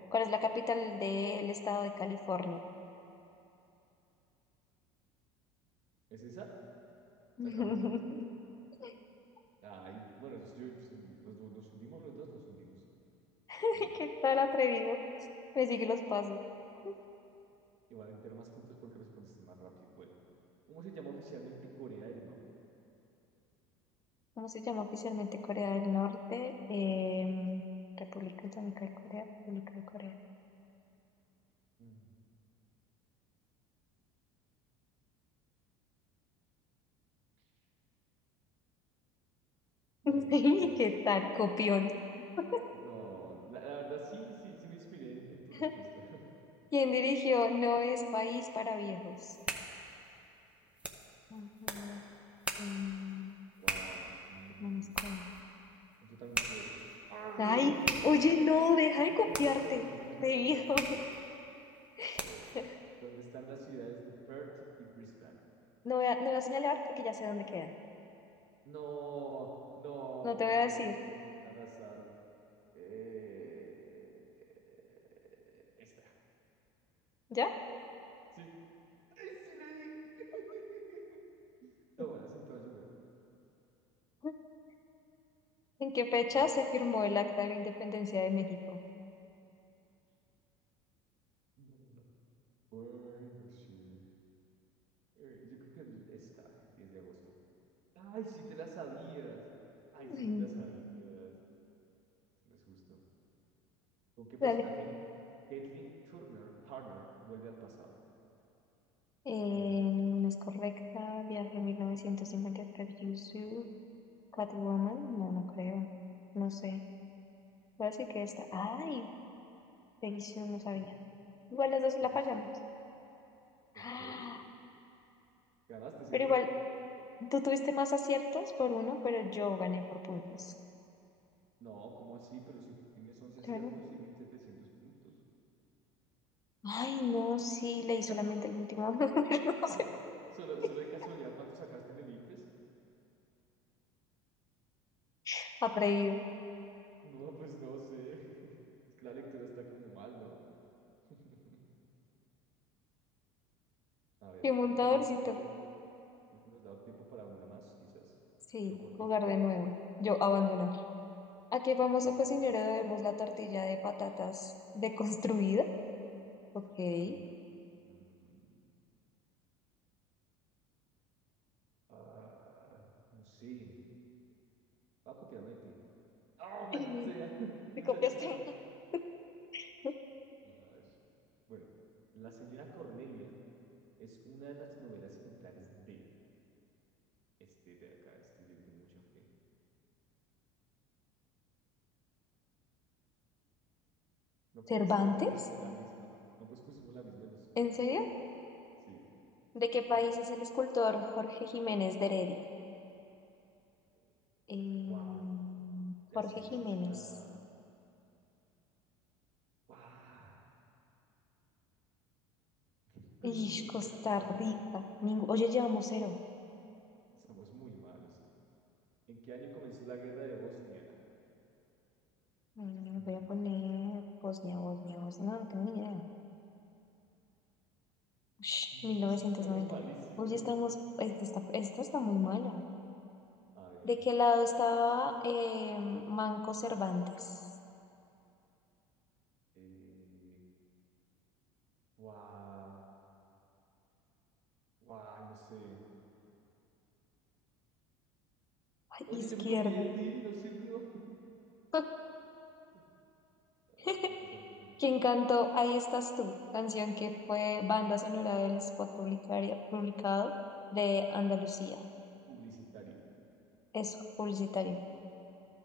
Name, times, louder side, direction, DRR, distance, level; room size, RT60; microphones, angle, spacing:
voice 1, 0.1-2.6 7.4-8.2 8.8-8.9 13.5-15.2 15.5-16.4 16.8-16.9 24.4-27.6 28.0-30.1 40.1-41.9 42.4-42.6 45.5-45.7 46.7-49.2 51.3-52.0 52.6-53.3 54.6-55.3 57.4-57.7 58.0-59.9 60.2-61.0 62.0-62.3 62.5-62.7 65.8-67.7 70.2-70.9 77.3-77.5 84.2-84.3 85.8-88.8 100.0-100.5 104.4-104.6 109.3-113.7 114.3-115.9 116.3-116.8 117.8-119.1 120.0-120.9 121.5-122.5 123.8-124.4 126.1-126.5 127.2-130.5 133.5-133.7 136.6-139.8 145.3-146.2 154.4-155.4 158.5-160.8 161.5-165.7 166.5-167.2 176.7-177.1 178.0-178.4 178.9-179.0 179.5-179.9 194.7-195.3 197.6-198.1 199.5-202.4 204.5-207.0 213.2-216.2 222.6-226.0 228.4-229.7 230.2-232.6 233.8-237.3 248.9-249.9 251.7-251.9 253.8-254.1 254.8-260.3 260.7-261.8 263.7-264.8, left 5 dB, 25° left, 8 dB, 0.6 m, -33 dB
voice 2, 6.1-6.5 7.4-7.9 9.6-12.8 13.7-13.9 17.9-20.1 20.7-22.4 31.8-32.1 40.0-40.3 40.6-40.8 42.7-46.2 53.6-54.9 56.0-56.8 57.1-58.4 59.1-61.0 62.1-62.5 63.0-64.5 64.8-65.4 68.6-69.5 69.7-72.1 72.7-74.2 74.7-75.0 75.5-76.1 78.3-78.5 79.2-79.9 80.2-81.2 81.6-81.7 82.0-82.9 86.3-86.5 91.6-92.0 92.7-94.0 95.2-97.2 97.9-99.4 99.9-101.3 102.4-103.0 104.2-104.9 105.5-108.0 109.5-109.9 111.8-112.5 120.7-120.9 123.7-124.3 125.7-126.4 131.6-135.2 138.1-138.2 139.7-139.9 140.3-142.4 147.0-148.5 149.0-150.4 151.1-151.6 154.2-154.5 154.7-155.5 156.3-158.1 158.7-159.1 162.0-162.5 167.0-167.2 167.8-168.4 171.9-172.8 173.1-173.8 175.1-175.7 176.4-178.4 180.4-180.9 181.5-181.7 182.1-183.3 184.0-186.1 187.6-188.9 189.1-189.2 194.5-196.1 196.4-198.1 198.9-199.1 199.9-200.1 204.8-205.2 206.1-206.5 206.9-207.4 209.7-210.4 212.9-214.5 217.3-218.2 219.1-221.0 222.9-223.4 228.7-230.5 233.5-234.0 239.5-240.4 242.0-242.8 244.8-245.8 249.1-250.8 252.7-252.8 253.8-254.7 262.3-263.0, right 5 dB, 55° right, 0 dB, 1.4 m, -48 dB
sound 1, 49.1-62.6, right 2 dB, 10° right, 0.7 m, -42 dB
13.0 x 5.1 x 3.7 m, 2.8 s
hypercardioid pair, 75°, 14 cm